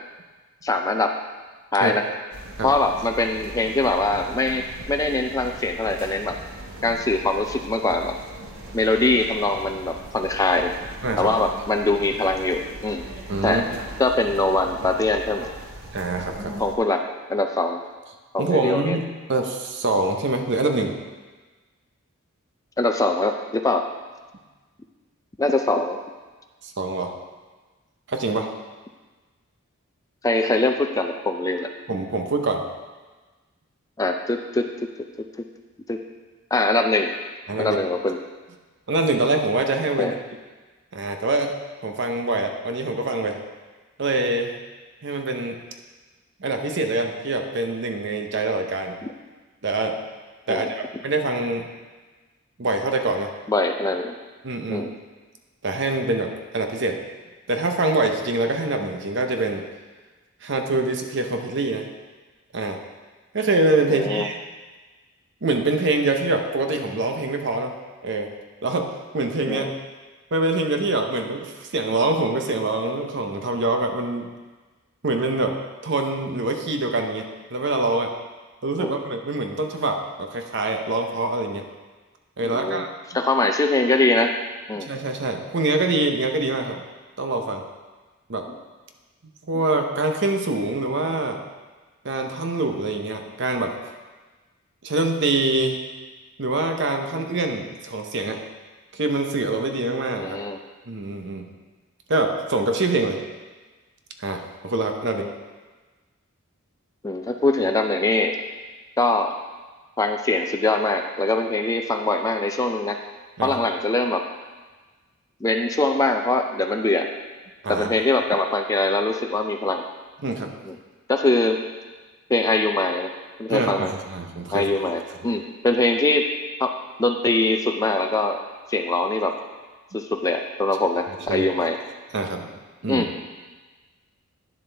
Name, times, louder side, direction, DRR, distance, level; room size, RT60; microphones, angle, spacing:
voice 1, 0.6-1.1 1.7-2.0 2.6-6.4 6.8-8.2 8.7-10.7 11.2-13.0 13.4-13.6 14.0-15.5 16.6-17.0 17.3-17.8 18.3-19.0 22.8-23.8 25.4-26.0 30.2-31.7 34.0-34.7 35.9-36.0 36.5-37.1 37.6-38.2 40.0-40.1 50.5-50.6 53.5-54.1 54.7-54.9 63.9-64.3 69.5-69.7 78.8-78.9 82.4-82.9 83.1-84.3 84.7-84.9 100.2-100.6 103.0-103.1 105.2-105.3 107.0-108.4 109.0-109.3 110.0-113.0 113.4-114.2 115.4-117.1 117.7-119.8 120.7-120.8 121.1-121.6 122.3-123.1 123.4-123.9 124.5-126.3 126.6-126.7 127.0-128.4 128.7-129.3 129.9-131.8 132.9-133.1, left 2 dB, 15° left, 5 dB, 0.4 m, -22 dB
voice 2, 1.8-2.1 2.6-2.7 11.0-11.3 13.3-13.8 15.9-16.5 18.4-21.0 26.6-27.1 28.1-28.5 31.9-32.6 37.5-37.8 38.9-40.1 40.9-41.5 41.8-43.4 44.0-44.5 45.0-45.6 46.4-49.0 49.6-50.0 50.5-51.7 52.6-53.3 54.4-54.9 55.6-57.0 57.5-59.6 60.4-61.8 62.5-62.8 63.3-64.4 65.4-67.7 68.0-68.3 68.6-68.9 69.1-69.7 70.3-74.3 75.0-75.6 75.8-78.1 78.6-81.6 82.4-82.9 84.7-86.8 87.2-87.6 88.3-88.5 89.5-91.4 92.0-93.7 94.8-95.8 96.4-98.4 98.9-100.4 100.9-101.5 102.1-103.2 104.2-105.2 113.4-113.5 117.6-117.9 120.2-120.6 123.5-124.9 131.3-131.5 132.1-132.6 132.8-133.0, right 2 dB, 55° right, 5 dB, 0.8 m, -24 dB
sound 1, 2.3-16.8, right 1 dB, 85° right, 1.2 m, -39 dB
10.5 x 7.4 x 3.4 m, 1.3 s
head